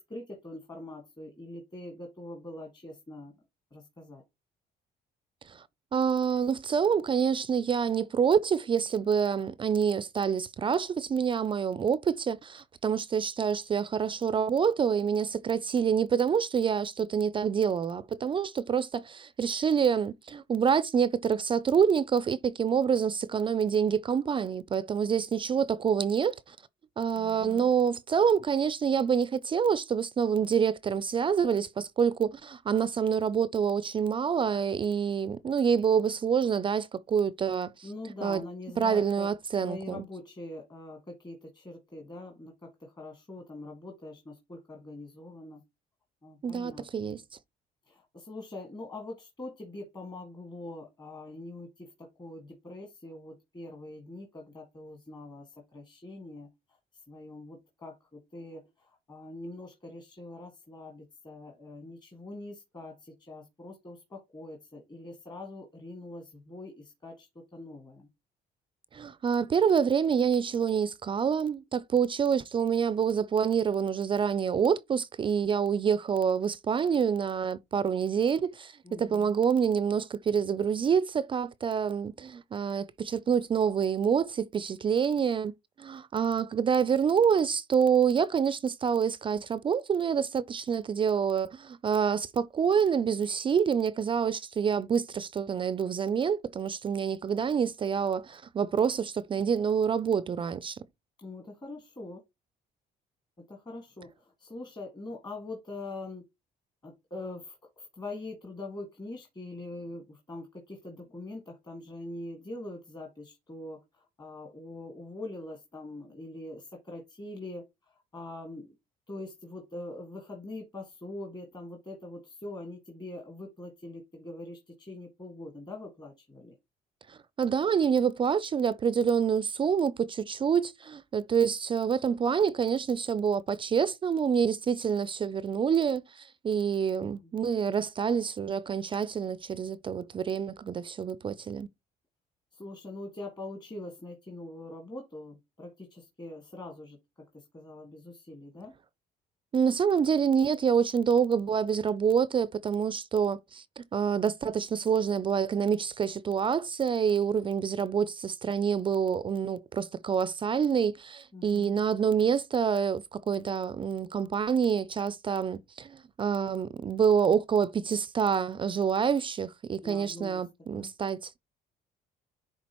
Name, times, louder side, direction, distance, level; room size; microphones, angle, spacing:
voice 1, 0.0-3.3 3.7-4.2 27.1-27.7 37.8-39.3 39.6-45.6 46.2-47.2 47.9-56.8 57.1-68.1 78.8-79.4 101.2-102.2 103.4-106.2 106.8-118.8 119.1-126.6 137.0-137.3 142.5-148.7 161.3-161.8 169.8-170.9, left 2 dB, 25° left, 1.7 m, -43 dB
voice 2, 5.9-26.6 27.0-37.9 38.2-38.4 38.8-40.0 46.4-47.2 68.9-78.7 79.0-100.8 127.1-141.7 149.5-171.4, right 7 dB, 30° right, 0.3 m, -27 dB
10.5 x 3.7 x 2.9 m
cardioid pair, 110°, 17 cm